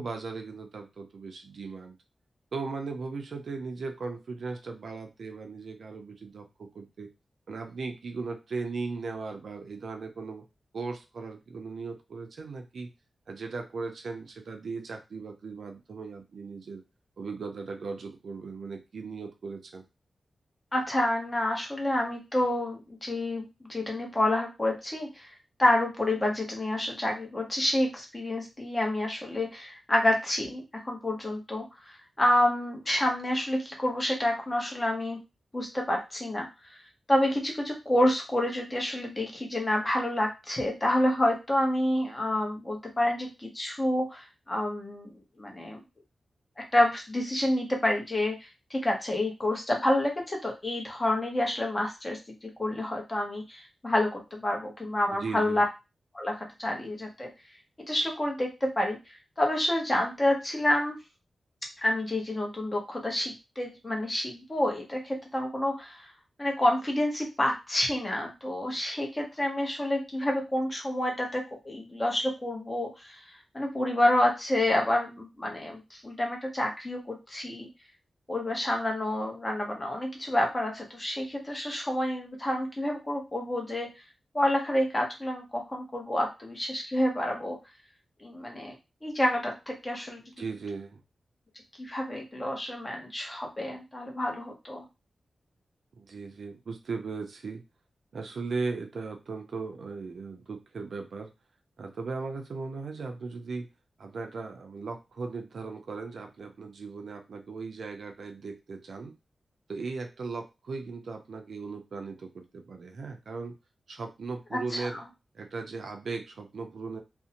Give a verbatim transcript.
বাজারে কিন্তু তার তত বেশি ডিমান্ড। তো মানে ভবিষ্যতে নিজের কনফিডেন্সটা বাড়াতে বা নিজেকে আরো বেশি দক্ষ করতে মানে আপনি কি কোনো ট্রেনিং নেওয়ার বা এই ধরনের কোনো কোর্স করার কি কোনো নিয়ত করেছেন? নাকি আ যেটা করেছেন সেটা দিয়ে চাকরি-বাকরির মাধ্যমেই আপনি নিজের অভিজ্ঞতাটাকে অর্জন করবেন? মানে কি নিয়ত করেছেন? আচ্ছা, না আসলে আমি তো যে যেটা নিয়ে পড়ালেখা করেছি, তার উপরেই বা যেটা নিয়ে আসলে চাকরি করছি, সেই এক্সপেরিয়েন্স দিয়েই আমি আসলে আগাচ্ছি এখন পর্যন্ত। আম সামনে আসলে কি করব সেটা এখনো আসলে আমি বুঝতে পারছি না। তবে কিছু, কিছু কোর্স করে যদি আসলে দেখি যে না ভালো লাগছে, তাহলে হয়তো আমি আ বলতে পারেন যে কিছু আম মানে একটা ডিসিশন নিতে পারি যে, ঠিক আছে এই কোর্সটা ভালো লেগেছে তো এই ধরনেরই আসলে মাস্টার্স ডিগ্রি করলে হয়তো আমি ভালো করতে পারবো কিংবা আমার জি, ভালো জি। লাগ পড়ালেখাটা চালিয়ে যেতে। এটা আসলে করে দেখতে পারি। তবে আসলে জানতে চাচ্ছিলাম আমি যে, যে নতুন দক্ষতা শিখতে মানে শিখবো এটার ক্ষেত্রে তো আমার কোনো মানে কনফিডেন্সই পাচ্ছি না। তো সেক্ষেত্রে আমি আসলে কিভাবে কোন সময়টাতে ক এইগুলো আসলে করব? মানে পরিবারও আছে আবার মানে ফুল টাইম একটা চাকরিও করছি। পরিবার সামলানো, রান্নাবান্না অনেক কিছু ব্যাপার আছে। তো সেক্ষেত্রে আসলে সময় নির্ধারণ কিভাবে করে করব যে পড়ালেখার এই কাজগুলো আমি কখন করব? আত্মবিশ্বাস কিভাবে বাড়াবো? ই মানে এই জায়গাটার থেকে আসলে যদি জি, জি। একটু যে কিভাবে এগুলো আসলে ম্যানেজ হবে তাহলে ভালো হতো। জি, জি, বুঝতে পেরেছি। আসলে এটা অত্যন্ত এই আ দুঃখের ব্যাপার। আ তবে আমার কাছে মনে হয় যে আপনি যদি আপনার একটা আম লক্ষ্য নির্ধারণ করেন যে আপনি আপনার জীবনে আপনাকে ওই জায়গাটায় দেখতে চান। তো এই একটা লক্ষ্যই কিন্তু আপনাকে অনুপ্রাণিত করতে পারে, হ্যাঁ? কারণ স্বপ্ন আচ্ছা, পূরণের একটা যে আবেগ, স্বপ্ন পূরণের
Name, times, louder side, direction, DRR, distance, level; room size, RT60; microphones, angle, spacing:
voice 1, 0.0-2.0 2.5-7.1 7.5-10.4 10.7-12.9 13.3-16.8 17.2-19.8 55.1-55.6 90.4-91.0 96.0-97.6 98.1-101.3 101.8-103.7 104.0-109.1 109.7-113.5 113.9-115.0 115.3-117.0, right 4 dB, 70° right, 4 dB, 0.4 m, -37 dB
voice 2, 20.7-35.2 35.5-36.5 37.1-45.1 45.4-45.8 46.7-55.6 56.1-57.3 57.9-61.0 61.8-66.1 66.4-73.2 73.5-77.7 78.3-83.9 84.3-87.6 88.2-88.7 89.0-90.3 91.8-94.8 114.5-115.0, left 1 dB, 25° left, 1 dB, 0.8 m, -28 dB
2.5 x 2.1 x 2.8 m, 0.25 s
wide cardioid pair, 130°, 0 cm